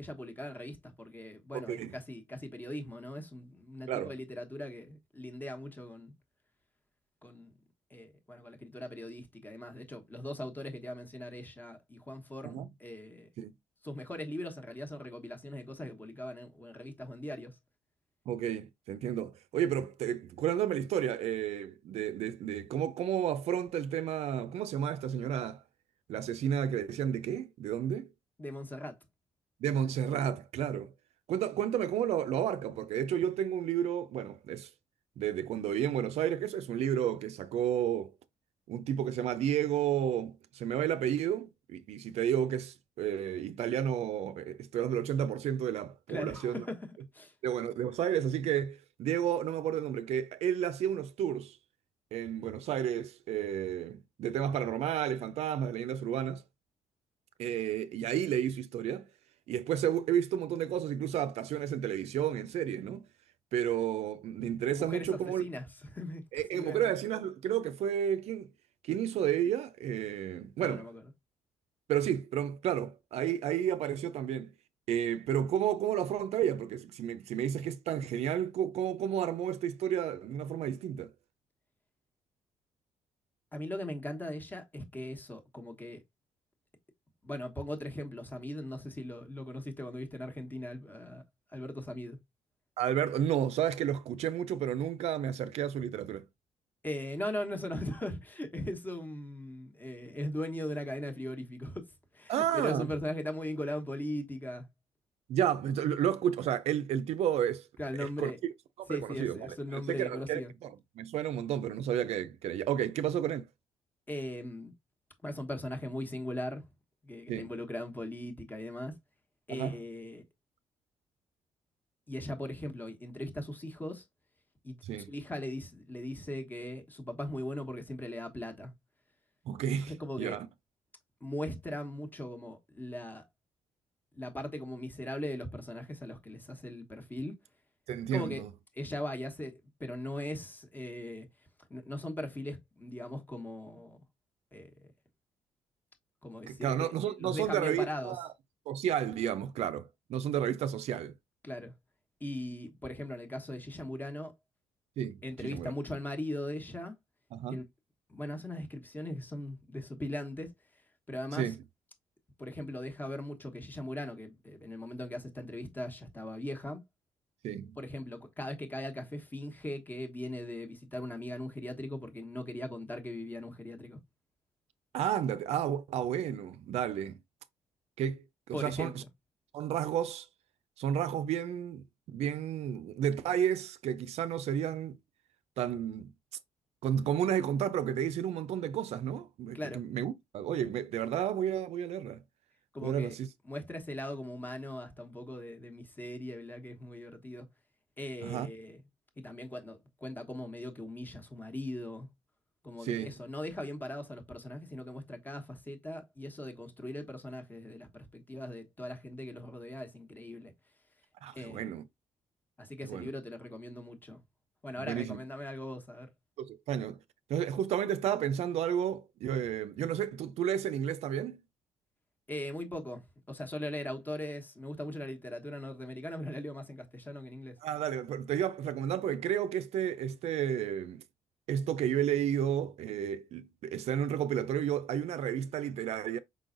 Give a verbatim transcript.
ella publicaba en revistas, porque, bueno, okay. es casi, casi periodismo, ¿no? Es un, una claro. tipo de literatura que lindea mucho con, con, eh, bueno, con la escritura periodística y demás. De hecho, los dos autores que te iba a mencionar, ella y Juan Forn, uh-huh. eh, sí. sus mejores libros en realidad son recopilaciones de cosas que publicaban en, o en revistas o en diarios. Ok, te entiendo. Oye, pero te, curándome la historia eh, de, de, de cómo, cómo afronta el tema, ¿cómo se llamaba esta señora, la asesina que le decían de qué? ¿De dónde? De Montserrat. De Montserrat, claro. Cuéntame, cuéntame cómo lo, lo abarca, porque de hecho yo tengo un libro, bueno, es de, de cuando viví en Buenos Aires, que eso es un libro que sacó un tipo que se llama Diego, se me va el apellido, y, y si te digo que es eh, italiano, eh, estoy hablando del ochenta por ciento de la población claro. de, bueno, de Buenos Aires, así que Diego, no me acuerdo el nombre, que él hacía unos tours en Buenos Aires eh, de temas paranormales, fantasmas, de leyendas urbanas, eh, y ahí leí su historia. Y después he, he visto un montón de cosas, incluso adaptaciones en televisión, en series, ¿no? Pero me interesa Mujeres mucho cómo... Asesinas. Eh, en Mujeres Asesinas creo que fue... ¿Quién, quién hizo de ella? Eh, bueno, no, no, no. Pero sí, pero claro, ahí, ahí apareció también. Eh, pero ¿cómo, cómo lo afronta ella? Porque si me, si me dices que es tan genial, ¿cómo, cómo armó esta historia de una forma distinta? A mí lo que me encanta de ella es que eso, como que... Bueno, pongo otro ejemplo, Samid, no sé si lo, lo conociste cuando viste en Argentina, uh, Alberto Samid. Alberto, no, sabes que lo escuché mucho, pero nunca me acerqué a su literatura. Eh, no, no, no es un autor, es un eh, es dueño de una cadena de frigoríficos. Ah. Pero es un personaje que está muy vinculado en política. Ya, lo, lo escucho, o sea, el, el tipo es, claro, el nombre, es, es un nombre sí, conocido. Sí, es, es un nombre que era, que era me suena un montón, pero no sabía que, que era ella. Ok, ¿qué pasó con él? Eh, bueno, es un personaje muy singular, que, que sí. está involucrado en política y demás. Eh, y ella, por ejemplo, entrevista a sus hijos y sí. su hija le dice, le dice que su papá es muy bueno porque siempre le da plata. Ok. Es como que yeah. muestra mucho como la, la parte como miserable de los personajes a los que les hace el perfil. Te entiendo. Como que ella va y hace, pero no es, eh, no, no son perfiles, digamos, como... Eh, como decir, claro, no, no son, no son de revista parados. Social, digamos, claro. No son de revista social. Claro. Y, por ejemplo, en el caso de Gilla Murano, sí, entrevista Gilla mucho al marido de ella. Que, bueno, hace unas descripciones que son desopilantes, pero además, sí. por ejemplo, deja ver mucho que Gilla Murano, que en el momento en que hace esta entrevista ya estaba vieja, sí. por ejemplo, cada vez que cae al café finge que viene de visitar una amiga en un geriátrico porque no quería contar que vivía en un geriátrico. Ándate, ah, ah, bueno, dale. Que, o sea, son, son rasgos, son rasgos bien, bien, detalles que quizá no serían tan con, comunes de contar, pero que te dicen un montón de cosas, ¿no? Claro. Me, me gusta. Oye, me, de verdad voy a, voy a leerla. Como voy a leerla, que sí. muestra ese lado como humano, hasta un poco de, de miseria, ¿verdad? Que es muy divertido. Eh, y también cuando cuenta cómo medio que humilla a su marido. Como sí. que eso, no deja bien parados a los personajes, sino que muestra cada faceta, y eso de construir el personaje desde las perspectivas de toda la gente que los rodea es increíble. Ah, eh, bueno. Así que ese bueno. libro te lo recomiendo mucho. Bueno, ahora recomendame algo vos, a ver. Entonces, Entonces justamente estaba pensando algo, yo, eh, yo no sé, ¿tú, ¿tú lees en inglés también? Eh, muy poco, o sea, suelo leer autores, me gusta mucho la literatura norteamericana, pero la leo más en castellano que en inglés. Ah, dale, te iba a recomendar porque creo que este... este Esto que yo he leído eh, está en un recopilatorio. Yo, hay una revista literaria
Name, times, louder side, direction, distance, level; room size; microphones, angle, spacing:
voice 1, 0.0-6.1 7.2-7.5 7.9-13.3 13.8-17.6 28.4-29.0 46.1-46.9 47.1-47.3 64.7-66.2 66.5-66.9 70.6-71.0 83.5-86.0 87.2-91.2 91.5-92.2 96.8-101.9 102.1-104.7 107.8-108.4 108.9-110.5 114.1-114.7 115.2-116.6 117.0-119.0 119.5-120.2 122.1-124.0 124.6-124.8 125.1-128.7 129.9-130.4 131.2-133.2 134.1-137.3 138.1-138.4 138.8-141.3 141.7-144.0 144.5-144.9 146.2-148.2 151.4-151.7 152.2-154.3 155.2-157.0 157.5-157.6 158.1-160.5 161.1-161.5 162.4-166.8 167.8-174.0 178.5-179.1 189.5-189.8 192.7-193.1 193.4-197.5 198.0-198.8 199.2-202.1 202.6-210.5 211.3-211.7 212.6-214.2 214.6-216.1 222.3-227.6, left 1 dB, 15° left, 1.1 m, -40 dB
voice 2, 1.5-1.9 3.9-4.1 12.4-12.7 13.4-13.5 18.3-25.6 26.1-28.1 29.6-30.9 31.3-34.7 35.2-38.1 38.7-46.6 47.4-51.6 52.1-56.4 57.4-59.1 59.5-63.0 63.5-65.4 66.3-68.5 68.8-70.9 71.9-74.5 74.9-81.1 92.8-96.3 102.3-102.9 105.3-107.7 108.0-108.3 108.8-113.5 117.3-117.5 119.5-119.8 124.8-125.1 129.5-129.9 130.2-130.5 137.9-138.5 146.5-148.3 148.7-151.1 155.0-155.7 157.3-157.6 161.3-161.6 167.4-167.8 174.9-177.2 178.0-178.2 178.5-179.0 179.5-180.3 180.8-185.0 185.6-186.1 186.8-192.2 192.8-193.3 198.2-198.5 202.8-203.1 211.2-211.8 212.8-213.1 214.8-215.2 216.4-217.0 217.3-221.4 227.6-231.0 231.5-236.2, right 10 dB, 75° right, 0.5 m, -32 dB
5.2 x 3.8 x 2.5 m
cardioid pair, 115°, 11 cm